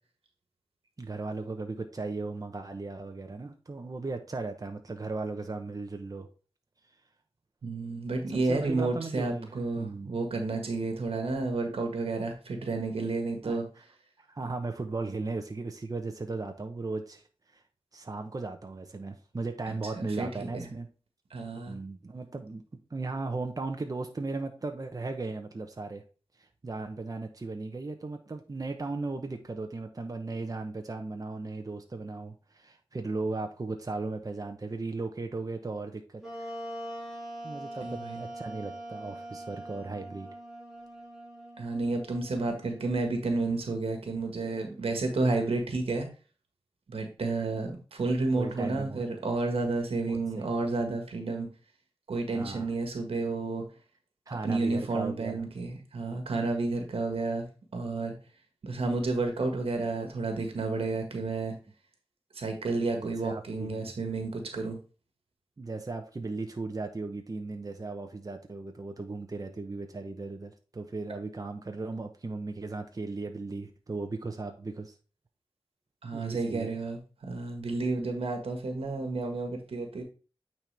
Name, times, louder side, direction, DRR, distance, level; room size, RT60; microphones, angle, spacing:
voice 1, 1.0-6.3 8.3-10.1 13.4-13.6 14.2-17.2 17.5-17.6 17.9-20.9 21.7-22.6 22.9-26.0 26.4-36.5 37.4-40.3 48.4-49.0 50.1-50.5 52.3-52.7 54.3-55.4 63.0-63.9 65.6-74.9 76.1-76.8, right 3 dB, 40° right, 5 dB, 0.9 m, -37 dB
voice 2, 7.6-13.7 19.9-20.7 21.3-21.8 37.8-38.3 41.6-46.1 46.9-51.5 52.1-53.6 54.4-57.5 57.7-58.1 58.6-61.6 62.3-64.8 76.0-80.0, right 3 dB, 90° right, 4 dB, 1.6 m, -31 dB
Wind instrument woodwind instrument, 36.2-43.6, right 1 dB, 5° right, 2.6 m, -43 dB
9.0 x 4.4 x 3.4 m, 0.35 s
wide cardioid pair, 75°, 10 cm